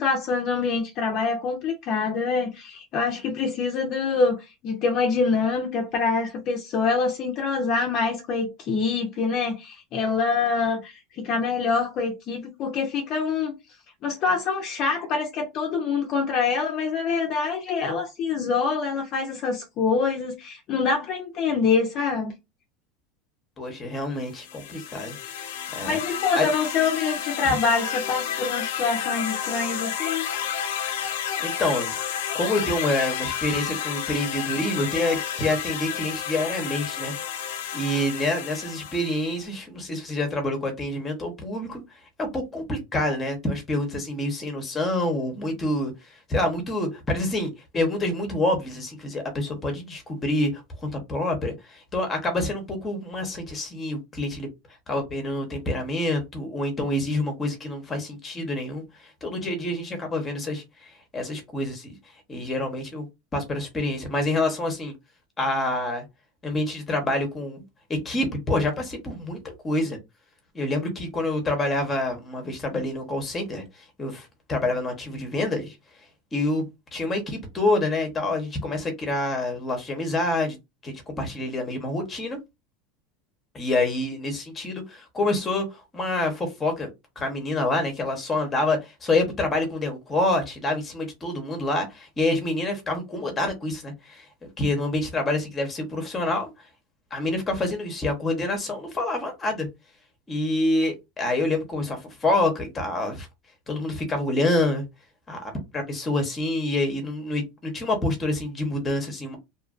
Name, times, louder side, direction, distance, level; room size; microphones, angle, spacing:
voice 1, 0.0-13.6 14.0-22.3 25.8-30.3, left 5 dB, 40° left, 0.5 m, -25 dB
voice 2, 23.6-26.0 26.3-26.5 31.4-31.9 32.3-37.2 37.7-41.8 42.2-45.9 46.3-50.5 50.8-54.5 54.9-62.0 62.3-63.1 63.3-64.9 65.4-66.0 66.4-67.6 67.9-70.0 70.5-73.6 74.0-75.7 76.3-76.6 76.9-80.6 80.8-82.4 83.5-86.9 87.2-94.2 94.6-96.5 97.1-99.7 100.3-103.3 103.7-104.8 105.3-105.4 105.7-109.4, left 2 dB, 15° left, 0.9 m, -27 dB
sound 1, 24.3-39.4, left 9 dB, 85° left, 0.5 m, -31 dB
2.7 x 2.5 x 2.5 m
supercardioid pair, 155°, 0 cm